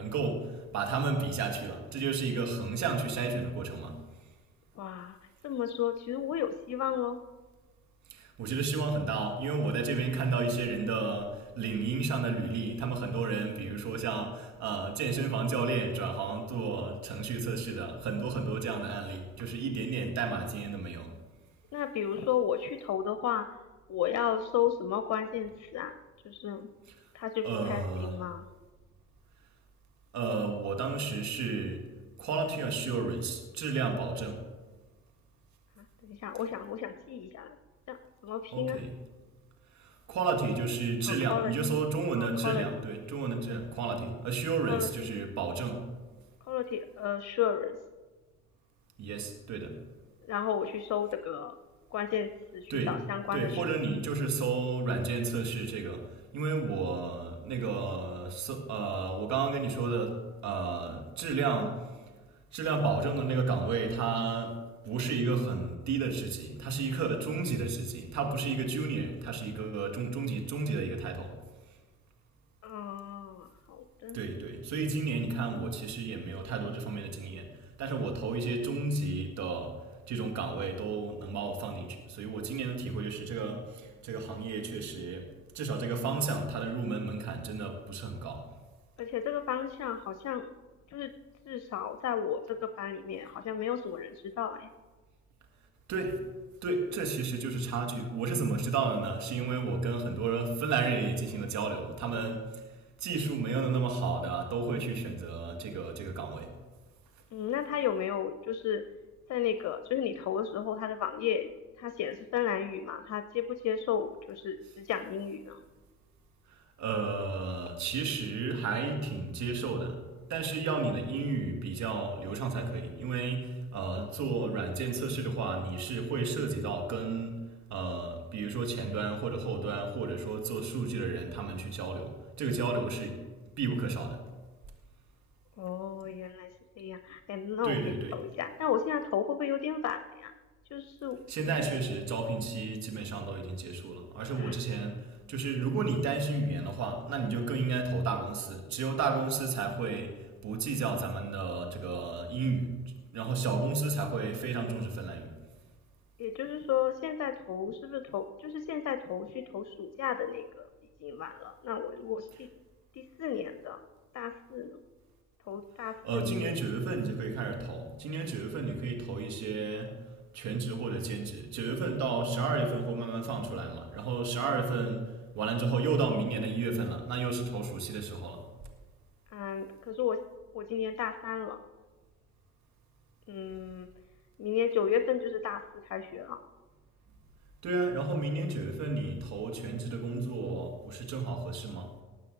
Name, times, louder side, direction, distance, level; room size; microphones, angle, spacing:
voice 1, 0.0-4.0 8.1-21.1 27.4-28.2 30.1-31.8 32.2-34.5 38.5-38.9 39.7-45.9 49.0-49.8 52.7-53.0 53.3-62.0 62.5-71.4 74.1-88.5 95.9-96.3 96.6-102.6 103.0-106.6 116.5-120.0 120.3-127.4 127.7-133.2 133.6-134.3 137.6-138.1 141.3-152.8 153.1-155.3 166.0-170.0 170.3-178.5 187.6-191.9, right 4 dB, 55° right, 2.1 m, -32 dB
voice 2, 4.8-5.2 5.4-7.2 21.7-23.5 23.9-25.9 26.2-26.7 27.1-28.4 35.8-37.6 37.9-38.8 41.1-41.5 42.2-42.9 44.7-44.9 46.5-47.8 50.2-51.6 51.9-53.7 72.6-74.2 89.0-90.5 90.9-91.1 91.5-94.7 107.3-108.8 109.3-111.5 111.8-115.6 135.6-136.5 136.8-137.8 138.1-140.3 140.7-141.2 141.5-141.6 144.4-144.6 156.2-160.7 161.0-162.5 163.0-163.8 164.1-164.8 165.5-166.5 179.3-180.2 180.5-181.6 183.3-183.9 184.4-186.4, left 9 dB, 50° left, 0.8 m, -33 dB
19.0 x 8.6 x 3.9 m
hypercardioid pair, 55°, 34 cm